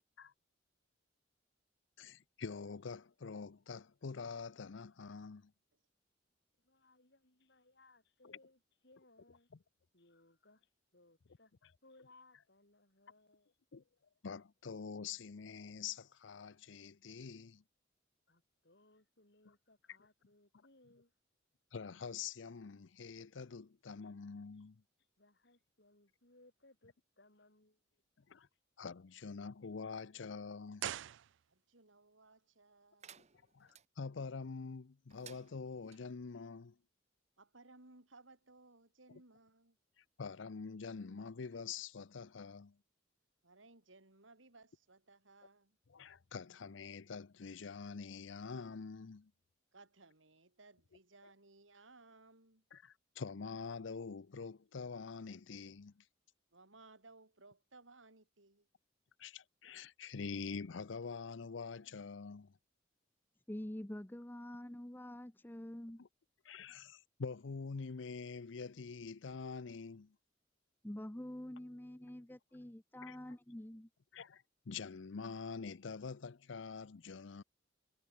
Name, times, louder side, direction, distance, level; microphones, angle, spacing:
voice 1, 2.0-5.5 13.7-13.8 14.2-17.6 21.7-24.8 28.3-28.5 28.8-30.9 33.5-36.8 40.0-42.8 45.9-49.3 52.7-56.1 59.2-62.5 66.0-66.1 66.4-70.2 73.0-73.2 74.1-77.4, left 5 dB, 75° left, 0.6 m, -46 dB
voice 2, 6.6-9.5 9.9-11.5 11.8-13.5 18.3-21.1 25.0-28.0, left 2 dB, 60° left, 5.2 m, -66 dB
sound 1, 30.8-31.9 32.1-32.2, right 11 dB, 70° right, 0.4 m, -43 dB
voice 3, 31.5-33.3 37.4-39.8 43.4-45.8 49.7-52.6 56.5-58.7, right 3 dB, 90° right, 4.4 m, -62 dB
sound 2, 33.0-33.9 35.1-36.0, right 8 dB, 35° right, 0.9 m, -58 dB
voice 4, 63.5-66.0 70.8-73.9, left 1 dB, 10° left, 0.7 m, -46 dB
head